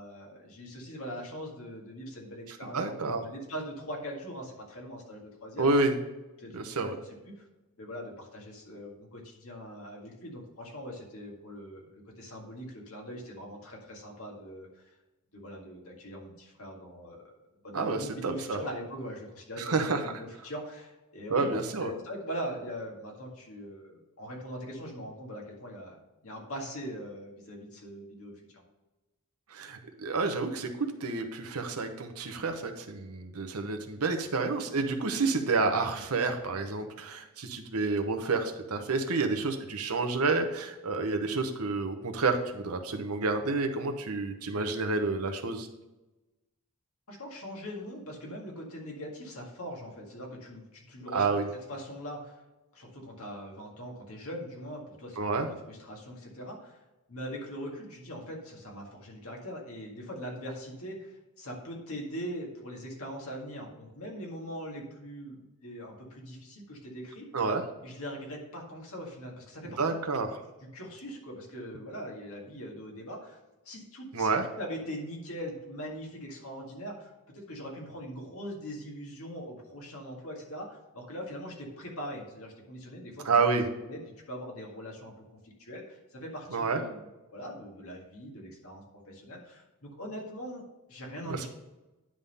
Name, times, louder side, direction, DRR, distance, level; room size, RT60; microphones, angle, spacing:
voice 1, 0.0-5.7 6.4-7.4 7.8-14.9 15.3-17.2 17.6-28.4 47.1-51.3 51.7-52.4 52.7-56.8 57.1-67.3 67.8-70.2 70.7-73.4 73.7-74.3 74.6-84.0 84.3-85.1 85.4-87.0 87.3-90.6 90.9-91.5, equal, 70° left, -1 dB, 1.9 m, -41 dB
voice 2, 2.6-3.2 5.6-5.9 6.5-6.9 17.7-18.6 19.6-20.1 21.3-21.9 29.5-45.7 51.1-51.4 55.2-55.5 67.3-67.6 69.6-70.4 74.1-74.4 83.2-83.7 86.5-86.8 91.2-91.5, right 3 dB, 85° right, 5 dB, 1.0 m, -29 dB
10.0 x 3.7 x 5.5 m, 1.1 s
head